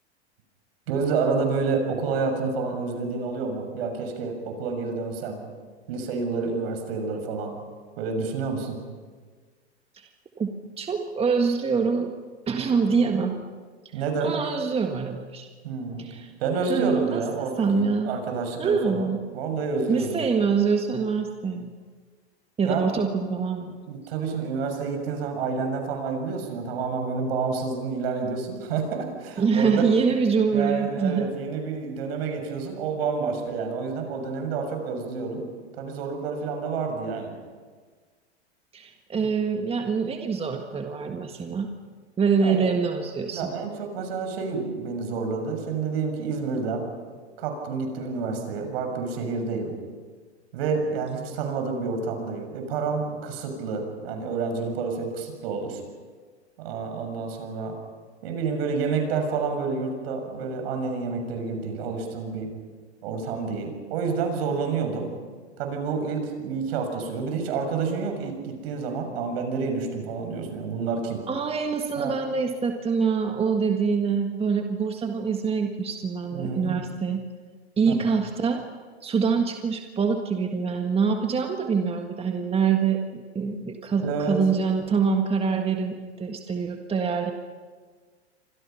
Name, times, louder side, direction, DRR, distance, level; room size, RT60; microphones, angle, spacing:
voice 1, 0.9-5.4 5.9-7.5 8.0-8.8 13.9-14.4 15.6-16.1 16.4-20.3 22.6-22.9 23.9-29.9 30.5-35.5 35.8-37.3 39.1-39.3 42.4-42.6 43.3-46.8 47.4-49.7 50.5-55.8 56.6-57.7 58.2-62.5 63.0-65.1 65.6-71.2 72.0-72.1 76.3-76.7 77.9-78.0 84.0-84.4, right 4 dB, 60° right, 5 dB, 6.7 m, -29 dB
voice 2, 10.8-12.1 12.5-13.3 14.2-15.5 16.0-16.3 16.6-18.1 18.6-19.2 19.9-21.7 22.6-23.8 29.4-31.3 38.7-41.7 42.2-43.5 71.3-77.2 77.8-78.6 79.0-87.3, right 5 dB, 15° right, 4 dB, 1.7 m, -25 dB
29.0 x 25.5 x 5.8 m, 1.5 s
hypercardioid pair, 105°, 34 cm